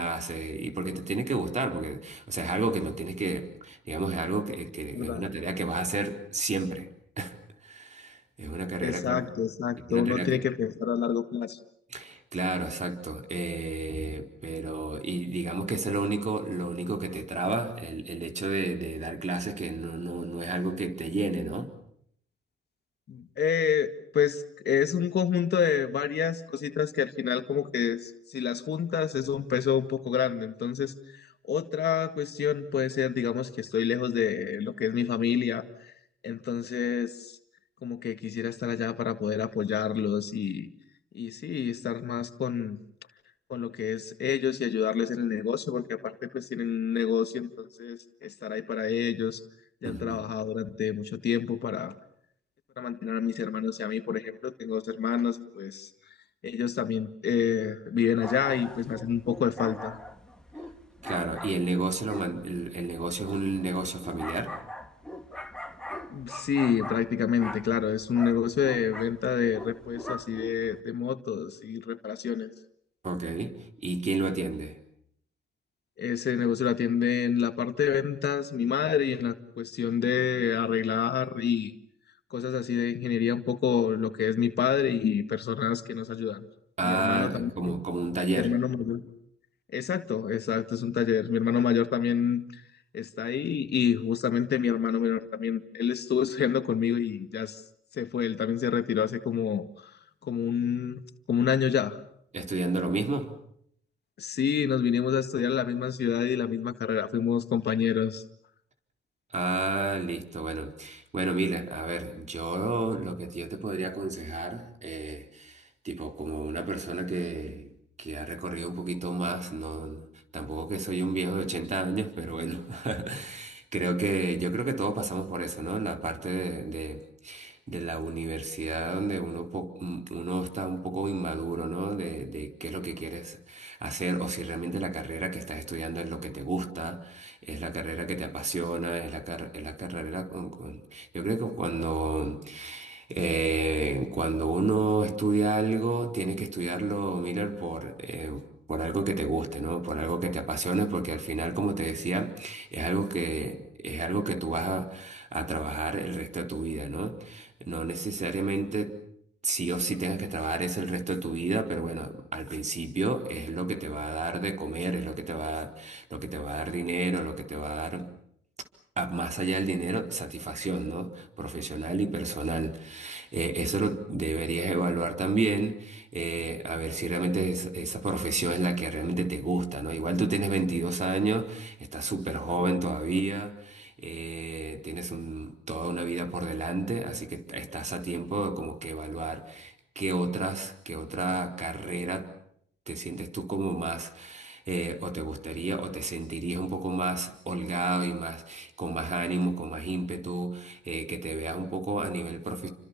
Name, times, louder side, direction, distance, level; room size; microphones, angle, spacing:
voice 1, 0.0-6.9 7.2-7.4 7.6-9.3 9.9-10.4 11.9-21.7 49.8-50.3 61.0-64.6 73.0-74.8 86.8-88.5 102.3-103.3 109.3-117.7 118.0-120.0 120.3-159.0 159.4-168.1 169.0-192.3 192.9-202.7, right 3 dB, 35° right, 4.4 m, -31 dB
voice 2, 8.8-11.6 23.1-35.9 36.2-37.4 37.8-40.7 41.1-42.8 43.5-49.4 49.8-51.9 52.8-55.9 56.4-60.0 66.1-72.5 76.0-81.7 82.3-86.5 86.8-87.8 88.4-89.1 89.7-92.6 92.9-97.6 98.0-99.7 100.2-101.0 101.3-102.0 104.2-108.2, left 8 dB, 60° left, 1.9 m, -28 dB
sound 1, 58.2-70.8, left 1 dB, 5° left, 2.6 m, -41 dB
30.0 x 26.0 x 7.2 m
cardioid pair, 85°, 19 cm